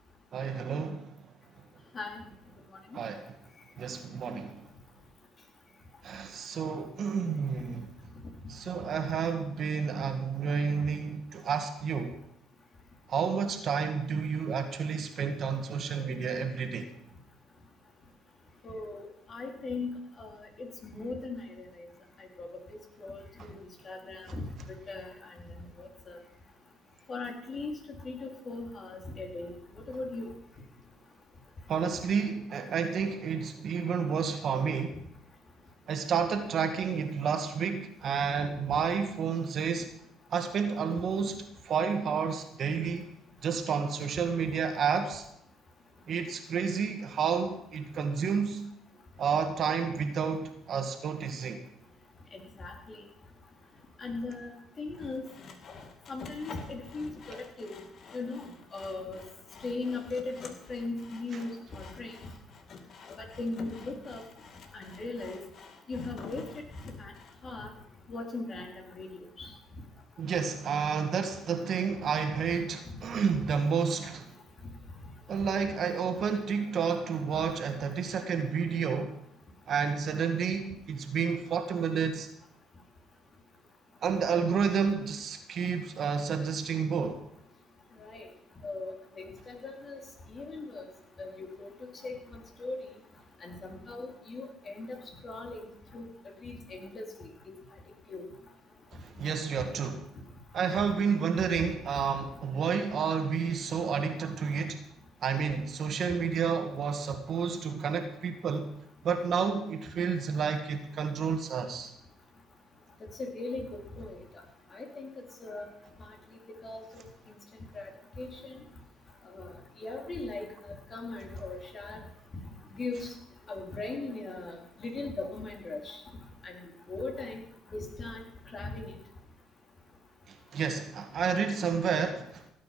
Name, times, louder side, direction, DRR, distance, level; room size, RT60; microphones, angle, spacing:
voice 1, 0.3-1.1 2.9-3.3 3.8-4.6 6.0-7.9 8.5-12.1 13.1-16.9 31.7-34.9 35.9-39.9 40.3-43.1 43.4-45.3 46.1-48.6 49.2-51.6 70.2-74.3 75.3-79.1 79.7-82.3 84.0-87.2 98.9-100.1 100.5-104.8 105.2-108.7 109.0-111.9 130.3-132.5, right 6 dB, 55° right, 6 dB, 2.0 m, -30 dB
voice 2, 18.6-21.4 21.8-21.9 22.2-22.5 23.0-23.6 23.8-26.2 27.1-27.7 28.0-30.3 52.3-53.0 54.0-55.2 56.1-57.1 57.4-57.8 58.1-59.2 59.6-62.2 63.2-64.2 64.7-65.4 65.9-66.4 67.0-67.1 67.4-67.7 68.1-69.1 69.4-69.5 88.0-88.3 88.6-90.0 90.3-90.8 91.2-92.2 92.6-92.8 93.4-95.0 95.2-95.6 95.9-96.1 96.4-97.3 98.1-98.3 113.2-114.2 114.7-115.1 115.4-115.7 116.0-116.1 116.6-117.0 117.7-117.9 118.2-118.6 119.3-122.0 122.7-123.1 123.5-126.0 126.4-127.4 127.7-128.2 128.5-128.9, left 3 dB, 40° left, 2 dB, 3.9 m, -39 dB
Sawing, 54.9-67.4, left 5 dB, 55° left, 2.1 m, -50 dB
16.0 x 8.9 x 6.0 m, 0.76 s
supercardioid pair, 75°, 0 cm